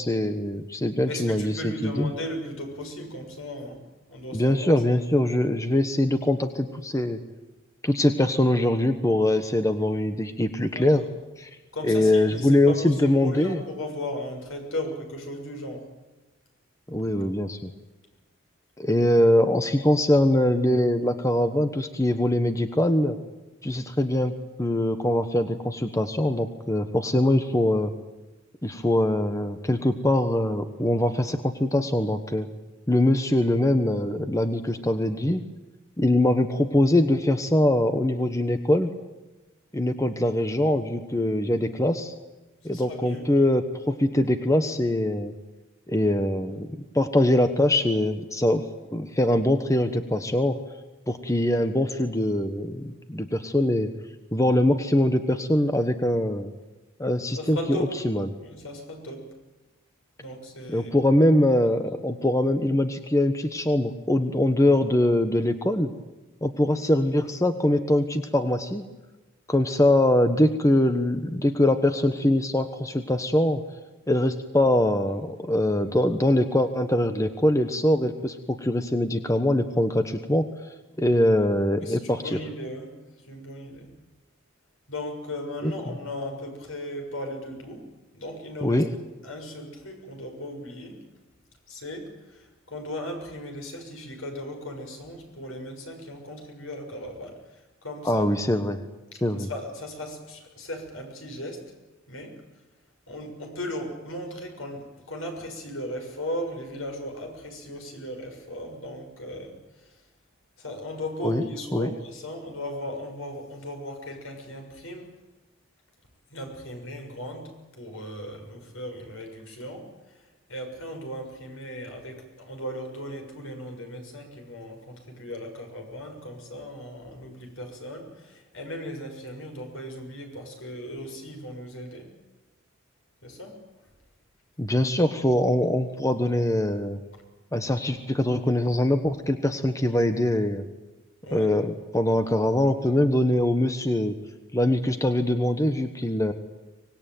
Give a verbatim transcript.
C'est c'est bien que Est-ce tu que m'as tu dit peux lui cette idée. demander le plus tôt possible, comme ça on on doit Bien savoir sûr, bien aussi. sûr, je je vais essayer de contacter tous ces toutes ces personnes aujourd'hui pour, heu, essayer d'avoir une idée qui est plus claire D'accord. Comme et ça, heu, je si c'est voulais pas aussi te possible pour lui, on demander pourra voir un traiteur ou quelque chose du genre. oui, oui, bien sûr et heu, en ce qui concerne les la caravane, tout ce qui est volet médical, tu sais très bien que qu'on va faire des consultations donc heu, forcément il faut, heu, il faut, heu, quelque part, heu, où on va faire ces consultations donc heu, le monsieur, le même, heu, l'ami que je t'avais dit, il m'avait proposé de faire ça au niveau d'une école. Une école de la région, vu qu'il y a des classes. Ce Et serait donc, on bien, oui. peut profiter des classes et, et euh, partager la tâche et ça, faire un bon triage des patients pour qu'il y ait un bon flux de, de personnes et voir le maximum de personnes avec un, un Ça système sera qui est top. optimal. Ça sera top. Donc Et on c'est pourra même, euh, on pourra même, il m'a dit qu'il y a une petite chambre au- en dehors de, de l'école. On pourra servir ça comme étant une petite pharmacie. Comme ça, dès que, dès que la personne finit sa consultation, elle reste pas euh, dans, dans l'école, à l'intérieur de l'école, elle sort, elle peut se procurer ses médicaments, les prendre gratuitement et, euh, oui, et c'est une bonne partir. idée, ouais. C'est une bonne idée. Donc euh, maintenant, on a à peu près parlé de tout. Donc il nous reste Oui, un seul truc qu'on ne doit pas oublier, c'est qu'on doit imprimer des certificats de reconnaissance pour les médecins qui ont contribué à la caravane. Comme ah ça, oui, c'est vrai, c'est ça vrai. sera, ça sera certes un petit geste, mais on, on peut leur montrer qu'on qu'on apprécie leur effort, les villageois apprécient aussi leur effort, donc euh, ça, on ne doit pas Oui, oublier oui, ça. ça on doit avoir, on doit, on doit avoir quelqu'un qui imprime une imprimerie grande pour euh, nous faire une réduction. Et après, on doit imprimer avec, on doit leur donner tous les noms des médecins qui vont contribuer à la caravane. Comme ça, on n'oublie personne. Et même les infirmiers, on ne doit pas les oublier parce qu'eux aussi, ils vont nous aider. C'est ça? bien sûr, faut, on, on pourra donner euh, un certificat de reconnaissance à n'importe quelle personne qui va aider Oui. euh, pendant la caravane. On peut même donner au monsieur l'ami que je t'avais demandé, vu qu'il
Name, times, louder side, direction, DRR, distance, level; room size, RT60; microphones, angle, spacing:
voice 1, 0.0-2.1 4.3-7.2 7.8-11.0 11.4-11.5 11.8-13.6 16.9-17.7 18.8-23.2 23.6-24.3 24.6-27.9 28.6-32.5 32.9-35.4 36.0-38.9 39.7-42.1 42.6-45.3 45.9-48.6 48.9-50.6 51.1-53.9 54.3-56.5 57.0-57.8 58.0-58.3 60.7-65.9 66.4-68.8 69.5-73.6 74.1-80.5 81.0-82.4 85.6-85.7 88.6-88.9 98.0-98.8 99.2-99.5 111.2-111.4 111.7-111.9 134.6-137.0 137.5-140.6 141.3-144.1 144.5-146.3, left 1 dB, 15° left, 8 dB, 1.2 m, -23 dB
voice 2, 1.0-4.7 10.7-10.9 11.7-15.9 42.6-43.4 57.4-57.9 58.4-59.3 60.2-60.9 80.9-81.0 81.8-83.0 83.2-83.9 84.9-87.9 88.1-88.8 89.2-91.0 91.7-98.3 99.1-101.6 102.1-102.4 103.1-110.0 110.6-115.1 116.3-132.1 133.2-133.6 141.2-141.5, left 1 dB, 80° left, 3 dB, 6.7 m, -37 dB
25.0 x 20.0 x 9.2 m, 1.1 s
head